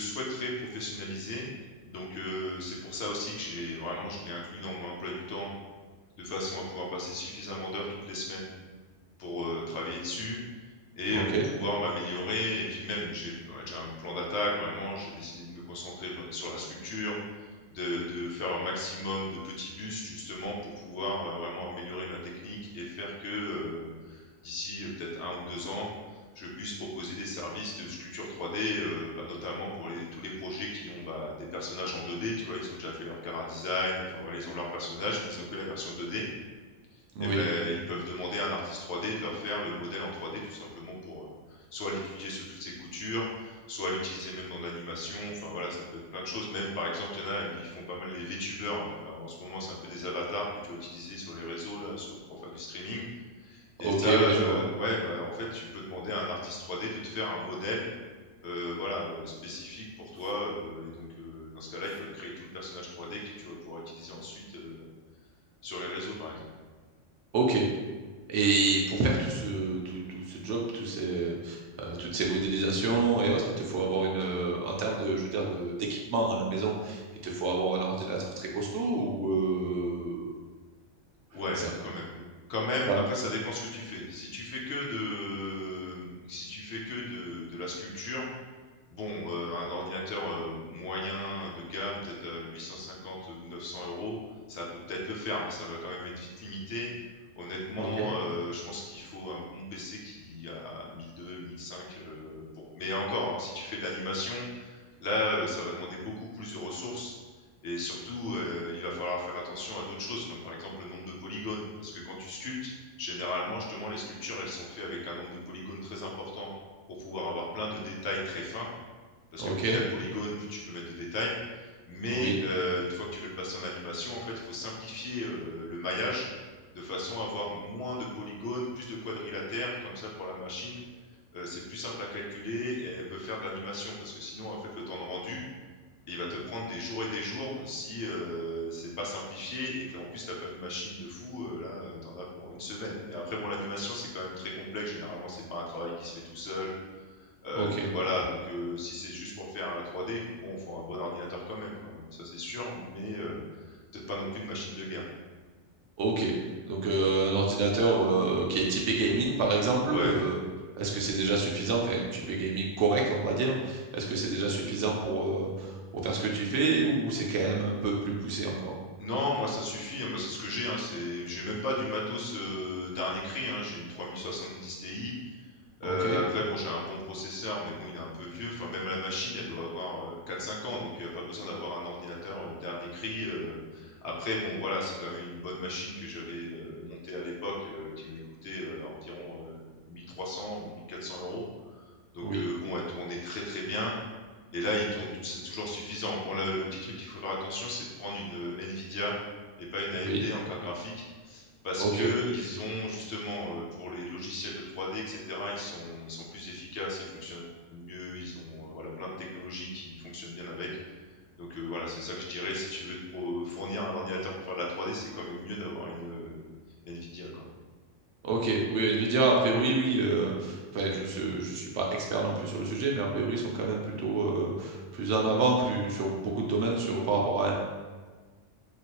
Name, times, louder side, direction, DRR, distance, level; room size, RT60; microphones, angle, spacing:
voice 1, 0.0-1.5 1.8-5.5 6.2-8.5 9.2-10.4 11.0-17.2 17.7-25.9 26.4-36.3 37.2-53.1 53.4-57.9 58.4-59.9 60.1-64.9 65.6-66.5 81.3-82.1 82.5-88.3 88.9-94.2 94.5-96.9 97.4-107.1 107.6-112.7 113.0-116.5 117.0-118.7 119.3-126.3 126.7-130.8 131.3-135.4 136.1-146.7 147.2-155.0 159.8-160.2 169.0-175.1 175.8-193.9 194.5-199.2 199.6-210.7 211.4-216.4 216.8-217.4, left 1 dB, 65° left, -2 dB, 0.8 m, -35 dB
voice 2, 11.1-11.5 37.1-37.5 53.8-54.6 67.3-67.6 68.3-80.3 81.6-81.7 82.9-83.0 97.8-98.1 119.4-119.8 122.1-122.4 147.6-147.9 156.0-156.3 156.7-160.3 160.8-168.7 175.8-176.2 192.2-192.4 200.0-200.2 201.8-202.1 218.2-227.5, right 3 dB, 70° right, -1 dB, 0.9 m, -28 dB
3.2 x 2.4 x 2.9 m, 1.4 s
omnidirectional pair, 1.3 m